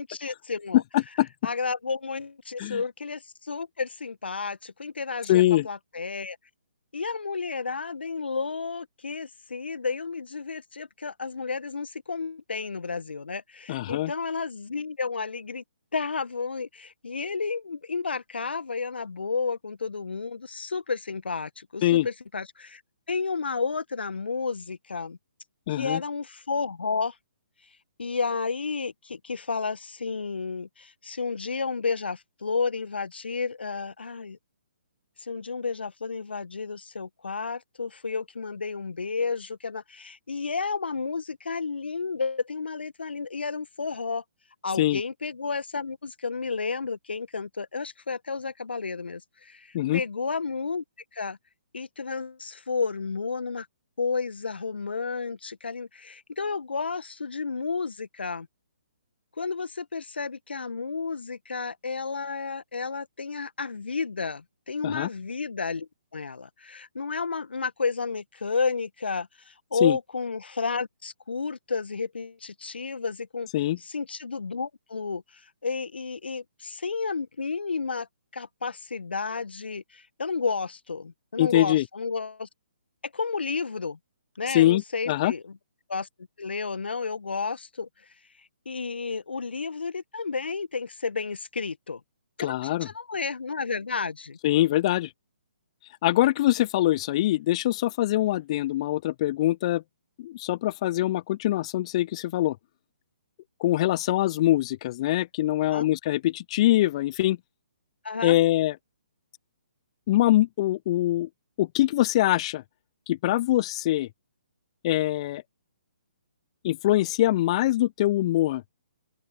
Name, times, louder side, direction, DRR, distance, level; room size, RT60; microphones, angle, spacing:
voice 1, 0.0-0.8 1.4-6.4 6.9-15.6 15.9-22.8 23.1-25.2 25.7-27.2 28.0-34.4 35.2-44.2 44.6-50.8 51.1-51.4 51.7-53.7 54.0-58.5 59.4-73.5 73.8-78.1 78.3-82.5 83.1-84.0 84.4-85.5 85.9-86.1 86.4-87.9 88.6-92.0 92.4-94.4 105.7-105.9 108.0-108.4, left 4 dB, 70° left, 1.3 m, -31 dB
voice 2, 0.9-1.3 2.6-2.8 5.3-5.7 13.7-14.1 21.8-22.1 25.7-26.0 44.8-45.0 49.7-50.0 64.8-65.1 69.8-70.0 73.5-73.8 81.4-81.8 84.5-85.3 92.4-92.9 94.4-95.1 96.0-99.8 100.2-102.6 103.6-107.4 108.2-108.8 110.1-111.3 111.6-112.6 113.1-114.1 114.8-115.4 116.6-118.6, left 14 dB, 35° left, 0.4 m, -23 dB
open air
figure-of-eight pair, 135°, 6 cm